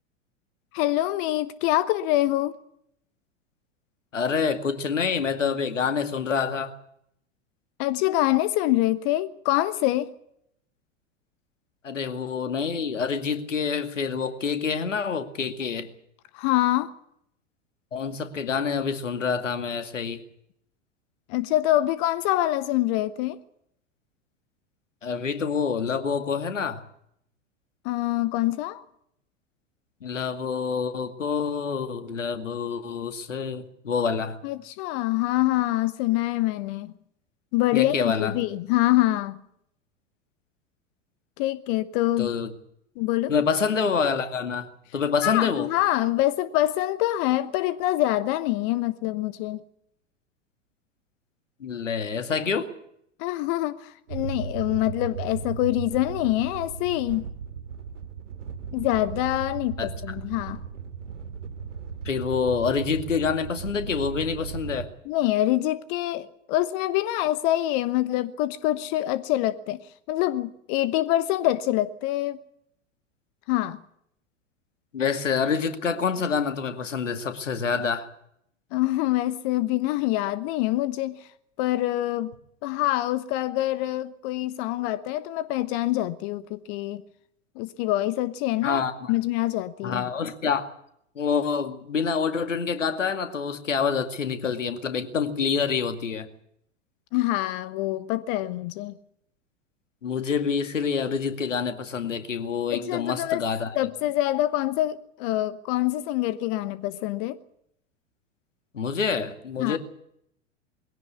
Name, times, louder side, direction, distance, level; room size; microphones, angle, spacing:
voice 1, 0.7-2.6 7.8-10.1 16.3-16.9 21.3-23.4 27.8-28.8 34.4-36.9 37.5-39.4 41.4-42.3 43.0-43.3 45.2-49.6 53.2-57.3 58.7-60.6 65.0-69.8 70.1-72.4 73.5-73.8 78.7-81.3 81.6-82.3 82.6-87.0 87.6-90.0 97.1-99.0 102.7-103.5 103.7-107.4 109.6-109.8, left 15 dB, 45° left, 1.2 m, -25 dB
voice 2, 4.1-6.7 11.8-15.9 17.9-20.2 25.0-26.8 30.0-34.4 37.7-38.3 42.2-42.5 43.3-45.7 51.6-52.7 59.8-59.9 62.0-64.9 74.9-78.1 88.6-89.1 89.8-90.7 91.2-96.3 100.0-103.7 108.7-109.8, left 6 dB, 80° left, 2.3 m, -27 dB
sonic dirt I, 54.1-64.9, right 7 dB, 75° right, 2.5 m, -36 dB
21.5 x 17.0 x 8.4 m
figure-of-eight pair, 90°, 37 cm